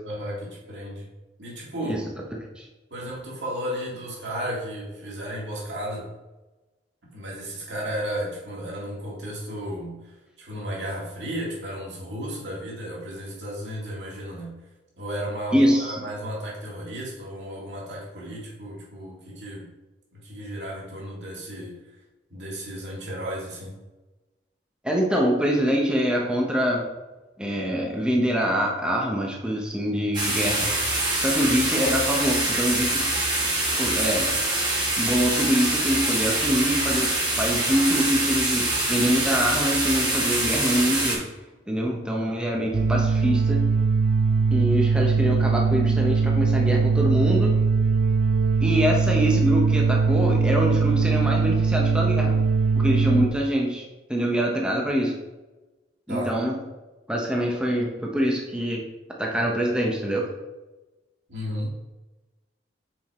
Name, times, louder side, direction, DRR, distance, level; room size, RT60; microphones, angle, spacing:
voice 1, 0.0-1.1 1.4-2.1 2.9-6.1 7.0-14.6 15.0-19.7 20.1-22.0 22.3-23.8 42.5-42.9 56.1-56.3 61.3-61.7, equal, 85° right, -4 dB, 2.2 m, -34 dB
voice 2, 15.5-15.9 24.8-26.8 27.4-30.7 31.2-33.0 33.8-34.3 35.0-37.1 37.4-41.2 41.7-43.6 44.5-47.6 48.6-52.4 52.7-53.8 54.1-55.1 56.1-56.6 57.1-58.8 59.2-60.3, equal, 5° right, -1 dB, 0.8 m, -24 dB
sound 1, 30.1-41.2, right 2 dB, 25° right, 1.7 m, -25 dB
sound 2, 42.7-53.3, right 4 dB, 45° right, 0.4 m, -21 dB
6.0 x 4.8 x 4.3 m, 1.1 s
head